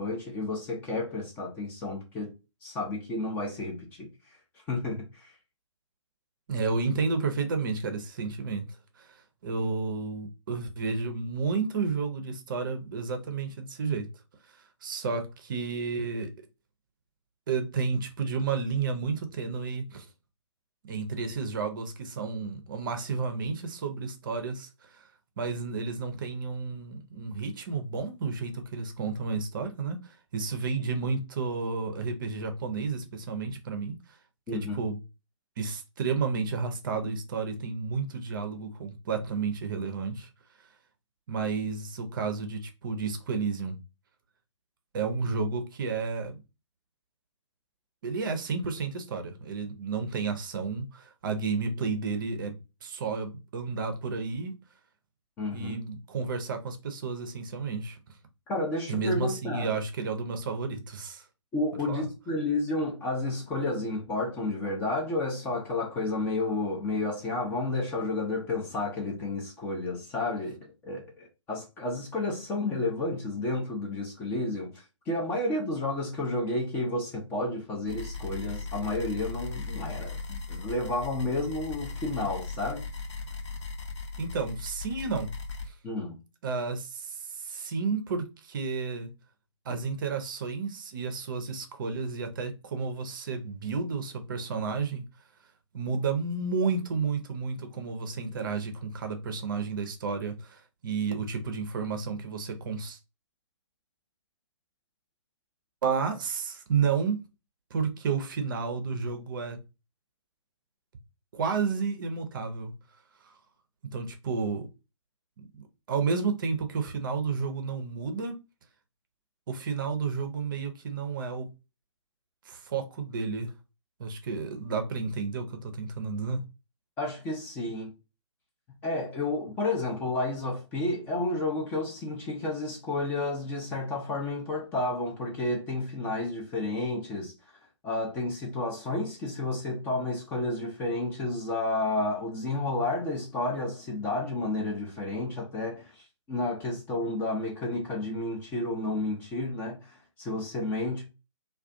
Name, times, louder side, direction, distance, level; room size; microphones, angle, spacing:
voice 1, 0.0-2.3 2.6-4.1 4.7-5.3 34.5-34.8 55.4-55.8 58.5-59.7 61.5-70.6 70.8-82.8 85.8-86.2 127.0-127.9 128.8-137.3 137.8-151.0, left 2 dB, 10° left, 0.4 m, -31 dB
voice 2, 6.5-14.1 14.5-16.3 17.5-20.1 20.8-25.1 25.4-34.2 34.5-35.0 35.6-40.3 41.3-43.8 44.9-46.4 48.0-54.5 55.5-58.0 58.9-61.2 61.9-62.0 84.2-85.3 85.7-85.8 86.4-89.1 89.7-95.0 95.7-103.0 105.8-107.2 107.7-109.6 111.3-112.7 113.2-113.4 113.9-114.7 115.4-118.4 119.5-121.5 122.4-123.5 124.0-126.4, right 5 dB, 40° right, 0.5 m, -31 dB
sound 1, 77.9-85.7, left 3 dB, 65° left, 0.6 m, -38 dB
2.3 x 2.2 x 2.5 m
figure-of-eight pair, 135°, 16 cm